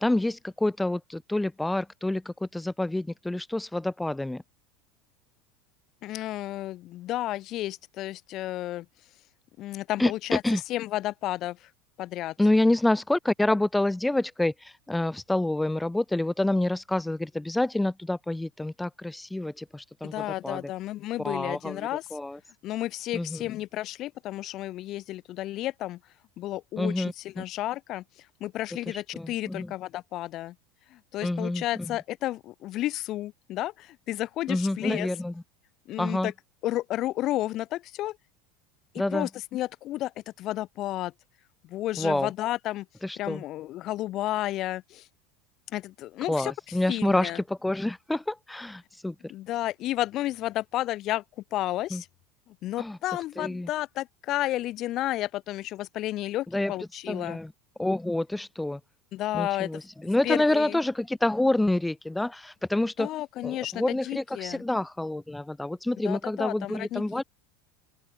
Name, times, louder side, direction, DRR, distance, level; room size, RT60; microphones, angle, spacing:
voice 1, 0.0-4.4 10.0-10.6 12.4-20.1 20.4-20.6 21.2-22.4 23.1-23.4 26.8-27.4 28.9-29.7 31.2-31.9 34.5-35.3 36.0-36.3 39.0-39.3 42.0-42.3 43.0-43.4 46.3-49.1 51.9-52.0 52.8-53.0 53.4-53.7 56.5-56.7 57.1-57.5 57.8-58.8 59.3-63.1 63.4-67.2, left 1 dB, 5° left, 1.0 m, -27 dB
voice 2, 6.0-8.9 9.6-11.7 12.0-12.3 20.0-22.0 22.6-26.0 26.4-28.0 28.4-30.6 30.9-35.1 35.9-36.3 36.6-38.2 39.1-41.1 41.6-42.9 43.2-45.1 45.7-46.5 46.9-47.4 49.3-51.2 51.5-52.1 52.5-57.4 59.1-59.8 60.2-60.8 63.0-64.6 66.0-67.2, left 15 dB, 45° left, 1.9 m, -32 dB
open air
figure-of-eight pair, 75°, 0 cm